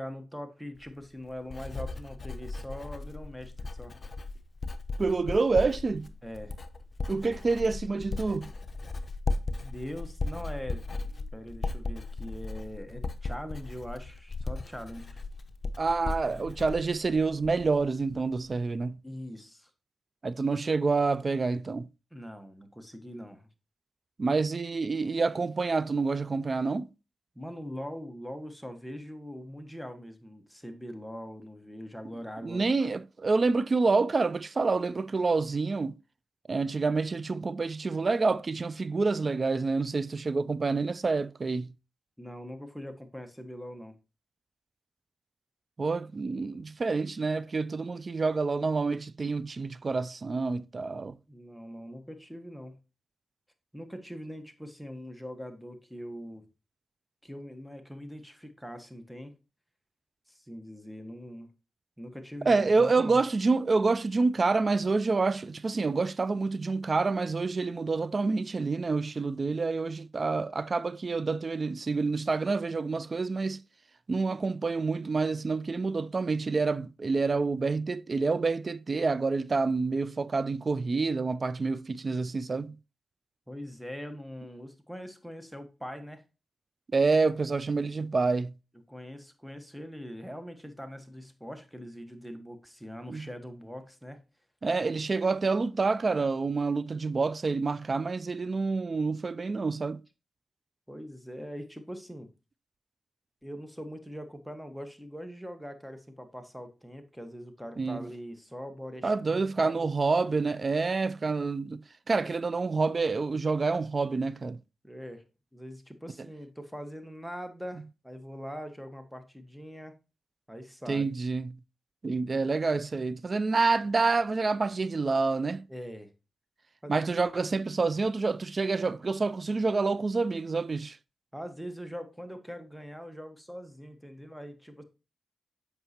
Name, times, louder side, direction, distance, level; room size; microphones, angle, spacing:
voice 1, 0.0-3.9 6.2-6.5 9.5-10.8 11.3-15.2 19.0-19.7 22.1-23.5 27.3-32.9 42.2-43.9 51.3-52.8 53.7-56.4 57.2-59.3 60.3-61.5 62.0-63.2 83.5-86.2 88.9-94.2 100.9-102.3 103.4-109.9 114.8-115.2 115.5-119.9 120.5-121.1 125.7-126.1 126.8-126.9 131.3-134.8, equal, ahead, 1.4 m, -42 dB
Writing, 0.8-17.8 18.1-18.6, left 3 dB, 45° left, 0.7 m, -37 dB
voice 2, 5.0-6.1 7.1-8.5 15.8-19.0 20.2-21.9 24.2-26.9 32.4-36.0 36.5-41.7 45.8-51.2 62.5-73.6 74.1-82.8 86.9-88.5 93.1-93.3 94.6-100.0 107.8-108.0 109.0-111.8 112.1-114.6 120.9-121.6 122.0-125.6 126.9-131.0, right 4 dB, 50° right, 0.4 m, -28 dB
7.8 x 5.4 x 2.9 m
supercardioid pair, 45°, 0 cm